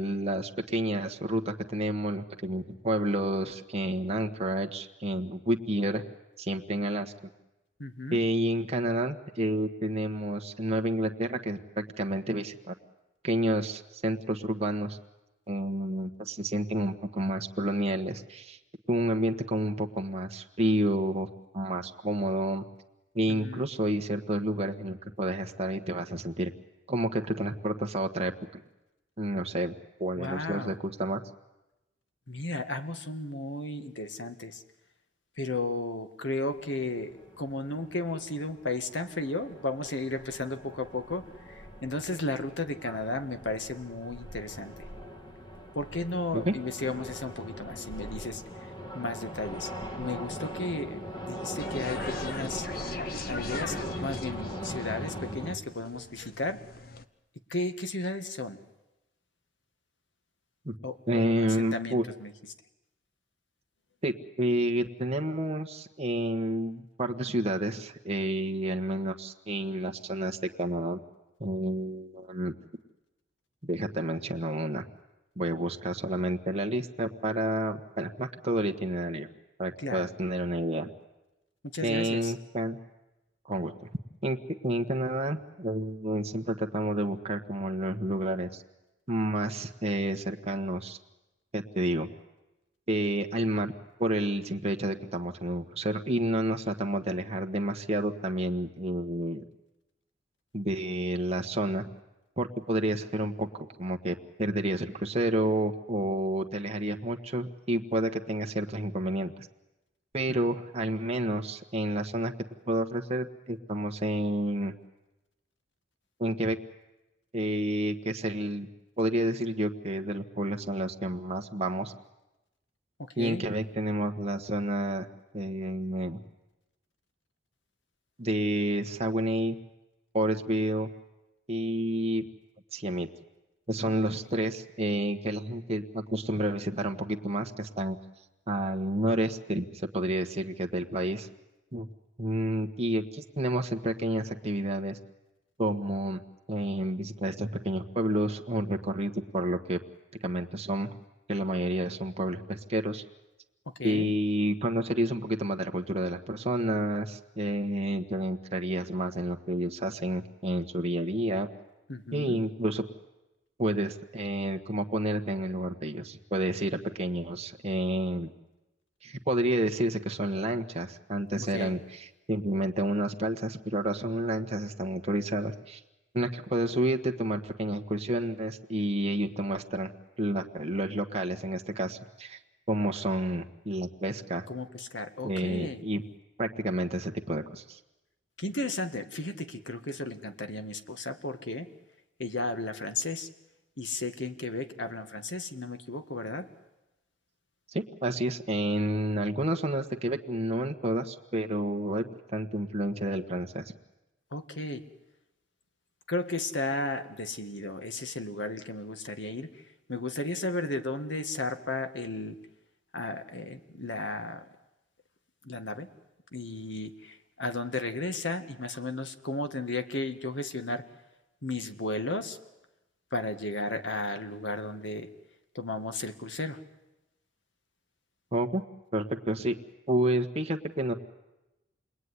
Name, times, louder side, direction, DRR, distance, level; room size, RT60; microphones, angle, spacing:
voice 1, 0.0-6.0 6.4-7.1 8.1-12.7 13.2-15.0 15.5-18.6 18.9-21.3 21.5-22.6 23.1-26.5 26.9-28.6 29.2-31.2 46.3-46.5 60.6-60.7 61.1-62.0 64.0-71.0 71.4-72.5 73.6-74.8 75.4-79.3 79.6-80.9 81.8-82.8 83.4-83.7 84.2-84.4 84.6-88.6 89.1-91.0 91.5-92.1 92.9-93.7 94.0-99.4 100.5-101.9 102.4-109.5 110.1-112.3 112.7-114.7 116.2-116.6 117.3-118.7 119.0-121.9 123.2-125.1 125.3-126.2 128.2-129.6 130.1-130.9 131.5-132.2 132.7-133.1 133.7-138.0 138.5-141.3 141.7-141.9 142.2-145.0 145.6-146.2 146.5-149.8 150.2-150.9 151.3-153.0 153.8-161.5 162.1-162.8 163.6-168.3 169.0-175.8 176.1-179.9 180.2-182.4 182.7-184.5 185.2-186.0 186.4-187.8 197.7-203.7 228.3-228.6 228.9-229.5 229.9-230.9, right 1 dB, 35° right, 4 dB, 1.4 m, -30 dB
voice 2, 7.8-8.2 23.3-23.7 30.2-30.8 32.3-34.6 35.4-44.7 45.8-48.4 48.9-49.7 50.0-52.7 53.3-56.6 57.5-58.6 60.8-62.3 79.8-80.1 81.6-82.3 110.3-110.4 123.0-123.4 133.8-134.3 153.8-154.1 161.9-162.4 171.4-171.7 184.5-185.8 188.4-191.7 192.2-193.3 193.8-196.5 204.3-204.8 206.1-209.6 209.9-212.4 212.9-214.5 215.4-215.9 216.3-220.8 221.4-222.4 223.1-225.1 225.6-226.6, left 2 dB, 85° left, 9 dB, 1.9 m, -34 dB
sound 1, 36.5-55.6, equal, 25° left, 2.4 m, -41 dB
sound 2, 51.6-57.1, left 3 dB, 50° left, 1.1 m, -40 dB
29.0 x 21.0 x 9.8 m, 0.97 s
head